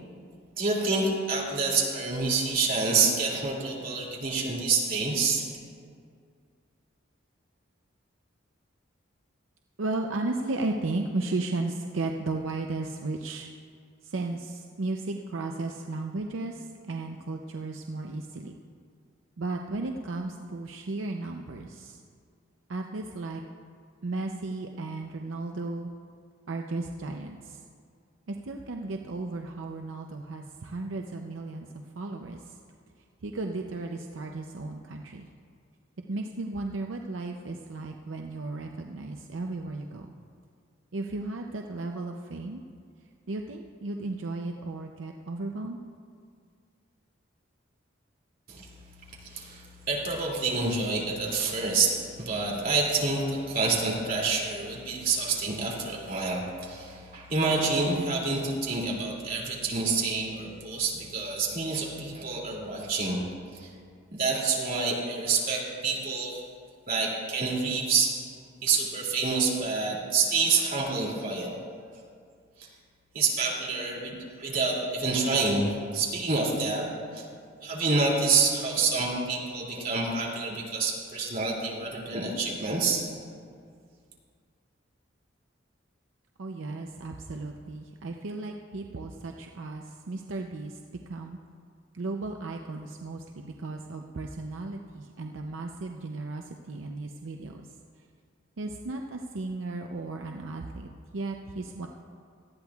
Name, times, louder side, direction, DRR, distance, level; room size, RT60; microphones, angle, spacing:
voice 1, 0.6-5.4 48.5-48.7 49.2-63.2 63.5-63.7 64.1-66.4 66.9-68.1 68.6-71.5 72.6-72.7 73.1-76.8 77.1-77.3 77.6-83.0, right 4 dB, 45° right, -3 dB, 2.6 m, -27 dB
voice 2, 9.8-13.5 14.0-18.5 19.4-22.0 22.7-23.4 24.0-25.9 26.5-27.6 28.3-31.7 32.0-32.6 33.2-35.3 36.1-40.1 40.9-42.6 43.3-45.8 86.4-90.8 91.1-91.4 91.9-97.6 98.6-100.9 101.1-101.9, right 2 dB, 80° right, 3 dB, 0.6 m, -35 dB
18.5 x 13.0 x 2.4 m, 2.2 s
head